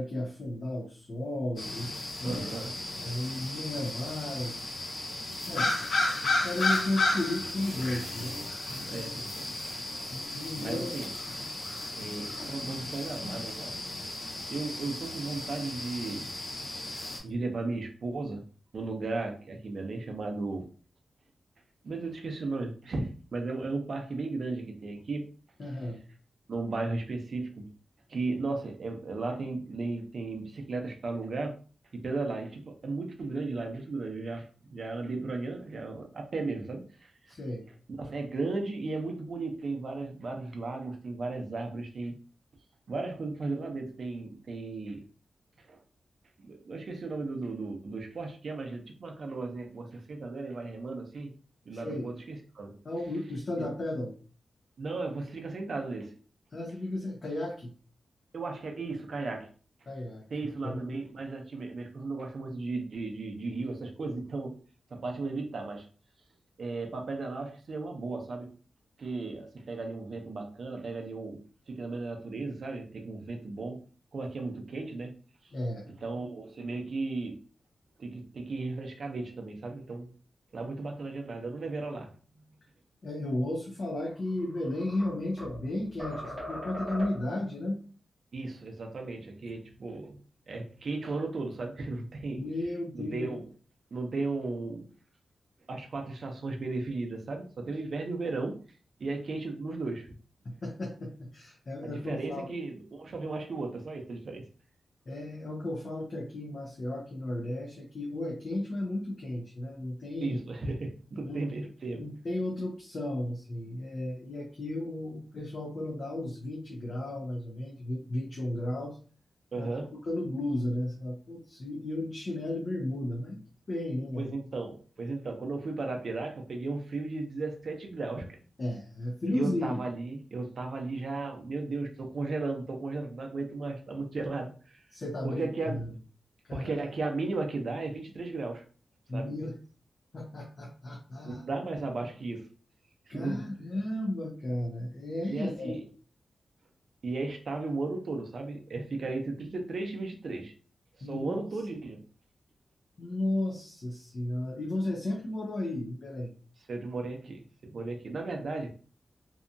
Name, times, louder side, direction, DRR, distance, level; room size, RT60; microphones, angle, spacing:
voice 1, 0.0-2.5 3.0-4.7 5.5-5.7 6.2-8.4 8.7-9.1 10.1-10.9 25.6-26.0 37.3-37.6 51.7-52.1 52.8-54.1 56.5-57.7 59.9-60.2 60.6-61.0 75.5-75.9 83.0-87.8 92.3-93.3 100.4-102.5 105.1-110.4 111.2-111.5 112.0-119.0 119.5-123.4 123.7-124.3 128.6-129.8 134.9-135.9 136.4-136.8 139.1-139.6 140.1-141.4 143.1-145.7 151.0-151.4 153.0-156.3, left 1 dB, 40° left, -2 dB, 0.5 m, -34 dB
sound 1, 1.6-17.2, left 2 dB, 85° left, 1.1 m, -34 dB
voice 2, 2.2-2.7 8.8-9.5 10.6-11.1 12.0-13.8 14.5-16.3 17.2-18.4 18.7-20.7 21.8-25.3 26.5-27.7 28.1-31.6 31.9-37.1 38.0-42.2 42.9-45.1 45.7-45.8 46.4-51.3 51.7-52.8 54.8-56.2 58.3-59.5 60.3-64.6 64.9-65.9 66.6-68.5 69.0-73.8 74.1-75.1 75.4-75.5 75.9-77.4 78.0-80.1 80.5-82.2 88.3-90.2 90.5-92.4 93.0-93.4 93.9-94.9 95.7-98.6 99.0-100.1 101.8-104.5 110.2-112.1 119.5-119.9 124.2-128.3 129.3-134.8 135.2-135.8 136.5-138.6 139.1-139.3 141.2-142.5 143.1-143.5 145.3-145.8 147.0-150.5 151.0-152.0 156.7-158.7, right 3 dB, 50° right, 3 dB, 0.5 m, -35 dB
sound 2, 84.3-85.6 86.0-87.4, equal, 15° right, 1.0 m, -40 dB
2.7 x 2.2 x 2.5 m, 0.39 s
wide cardioid pair, 175°, 0 cm